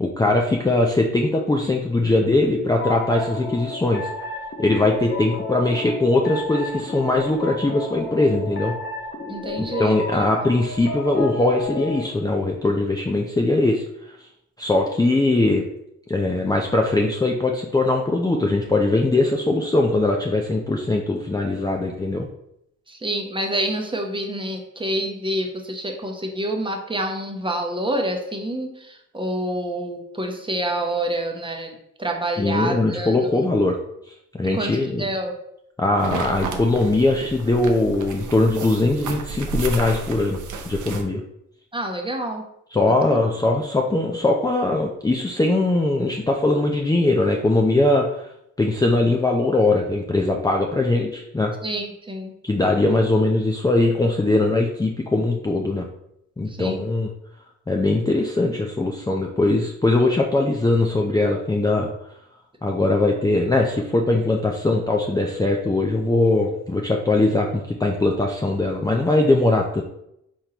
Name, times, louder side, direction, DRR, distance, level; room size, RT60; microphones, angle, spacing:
voice 1, 0.0-4.1 4.6-8.7 9.6-13.8 14.6-15.6 16.1-22.3 32.4-33.8 34.3-35.0 35.8-40.4 40.7-41.2 42.7-48.2 48.6-51.5 52.4-55.9 56.4-57.1 57.7-61.9 62.6-69.8, left 2 dB, 10° left, 0 dB, 0.5 m, -21 dB
sound 1, 2.8-12.0, left 2 dB, 40° left, 0.9 m, -32 dB
voice 2, 9.3-10.5 22.9-33.3 34.5-34.7 35.0-35.3 41.7-42.4 43.1-43.2 51.6-52.3 56.6-56.8, right 1 dB, 15° right, 2 dB, 0.9 m, -27 dB
sound 2, 36.0-41.0, right 4 dB, 75° right, 0.7 m, -32 dB
4.4 x 3.6 x 2.9 m, 0.79 s
cardioid pair, 65°, 31 cm